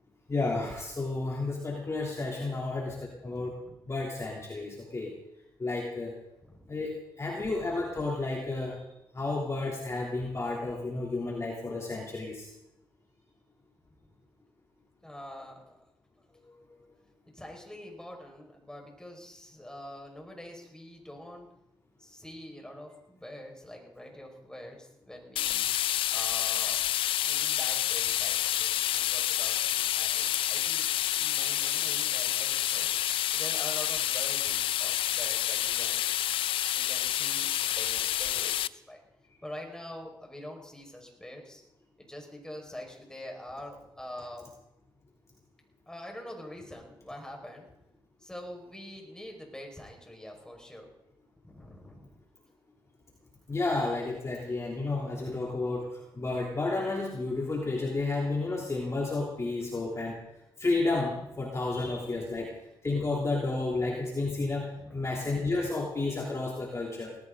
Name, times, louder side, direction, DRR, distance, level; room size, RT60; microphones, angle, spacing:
voice 1, 0.3-3.5 3.9-5.1 5.6-6.2 6.7-8.8 9.1-12.5 53.5-55.9 56.2-60.2 60.6-62.5 62.8-67.2, left 3 dB, 30° left, -2 dB, 3.3 m, -31 dB
voice 2, 3.2-3.8 6.4-6.8 15.0-15.8 17.3-21.5 22.0-25.7 26.1-26.8 27.2-32.9 33.3-36.1 36.7-39.0 39.4-41.6 42.0-44.5 45.9-47.7 48.2-50.9 51.4-52.1 64.8-65.4, left 1 dB, 10° left, 1 dB, 5.6 m, -45 dB
sound 1, 25.4-38.7, left 12 dB, 80° left, 0.4 m, -28 dB
18.5 x 16.0 x 4.0 m, 0.88 s
cardioid pair, 70°, 9 cm